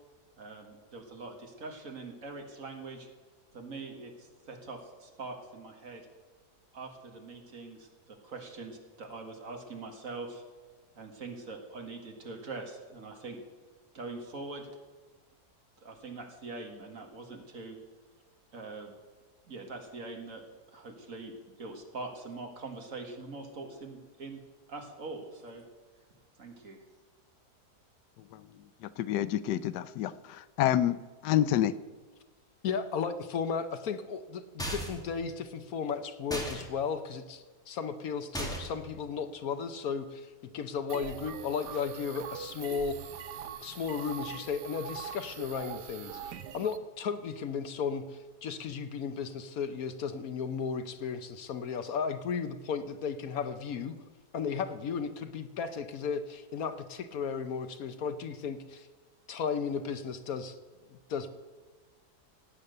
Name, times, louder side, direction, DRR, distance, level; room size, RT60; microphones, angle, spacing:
voice 1, 0.4-3.1 3.5-6.1 6.7-10.4 11.0-13.4 13.9-14.7 15.8-17.8 18.5-18.9 19.5-20.4 20.7-24.4 24.7-25.6 26.4-26.8, right 3 dB, 55° right, 3 dB, 2.0 m, -43 dB
voice 2, 28.8-31.0 31.2-31.8, left 12 dB, 85° left, 16 dB, 1.2 m, -28 dB
voice 3, 32.6-43.1 43.6-54.0 54.3-58.9 59.3-60.6 61.1-61.3, left 6 dB, 65° left, 10 dB, 1.2 m, -35 dB
sound 1, 34.6-35.1 36.3-36.6 38.3-38.8, equal, ahead, 2.0 m, -35 dB
sound 2, 40.9-46.8, right 8 dB, 85° right, 1.4 m, -43 dB
17.5 x 8.6 x 6.7 m, 1.4 s
omnidirectional pair, 1.8 m